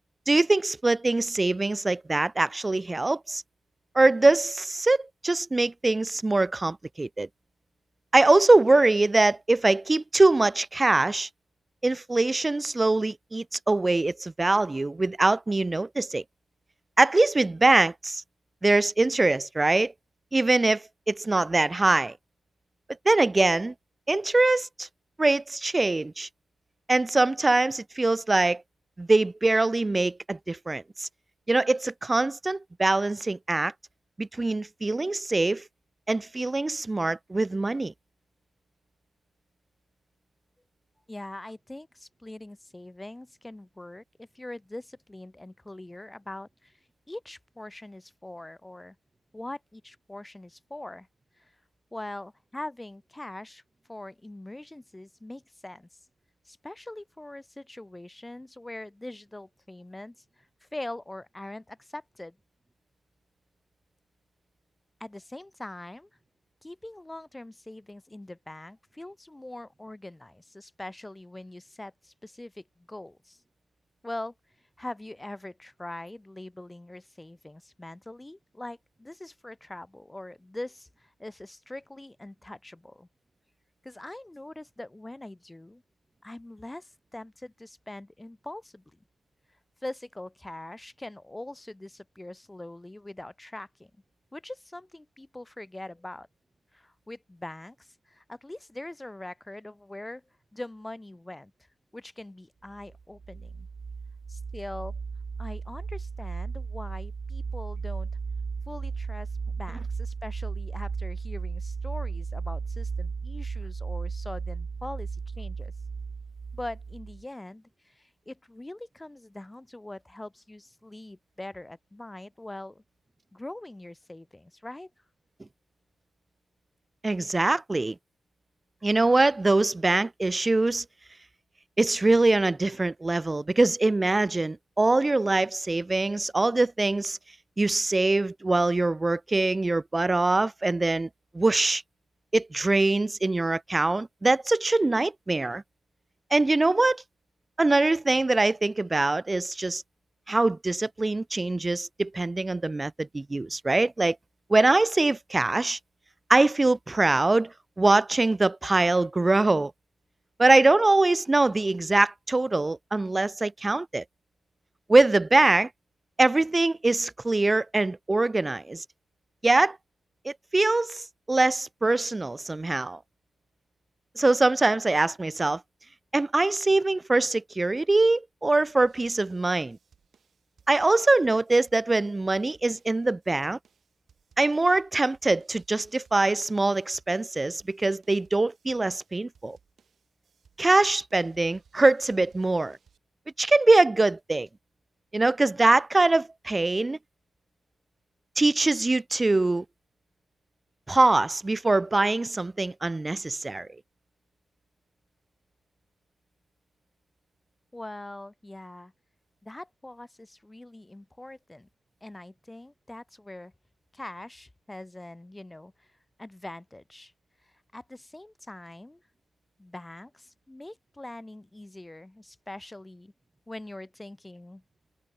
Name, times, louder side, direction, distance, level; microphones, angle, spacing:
voice 1, 0.3-3.4 3.9-7.3 8.1-11.3 11.8-16.2 17.0-18.2 18.6-19.9 20.3-22.1 23.1-23.7 24.1-24.9 25.2-26.3 26.9-28.6 29.0-31.1 31.5-33.7 34.2-35.6 36.1-37.9 127.0-128.0 128.8-130.8 131.8-137.2 137.6-141.1 141.3-141.8 142.3-145.6 146.3-147.0 147.6-149.8 150.3-154.2 154.5-155.8 156.3-159.7 160.4-164.0 164.9-165.7 166.2-168.8 169.4-169.8 170.2-173.0 174.2-175.6 176.1-179.8 180.7-183.6 184.4-189.6 190.6-192.8 193.4-194.5 195.1-197.0 198.4-199.6 200.9-203.7, right 2 dB, 30° right, 0.3 m, -23 dB
voice 2, 41.1-46.7 47.1-49.0 49.3-51.1 51.4-51.5 51.9-53.6 53.9-55.9 56.5-62.4 65.0-66.1 66.6-73.4 74.0-74.3 74.8-83.1 83.8-85.8 86.2-89.0 89.8-93.9 94.3-96.3 96.7-100.2 100.5-101.5 101.9-103.7 104.3-104.9 105.4-108.1 108.7-115.7 116.5-122.8 123.3-124.9 207.7-208.9 209.4-211.7 212.0-213.5 213.9-215.9 216.2-217.1 217.4-219.0 219.6-223.1 223.5-224.6, left 1 dB, 15° left, 0.6 m, -42 dB
sound 1, 102.8-117.2, right 5 dB, 50° right, 1.0 m, -35 dB
sound 2, 178.6-193.0, right 7 dB, 65° right, 6.4 m, -64 dB
cardioid pair, 55°, 0 cm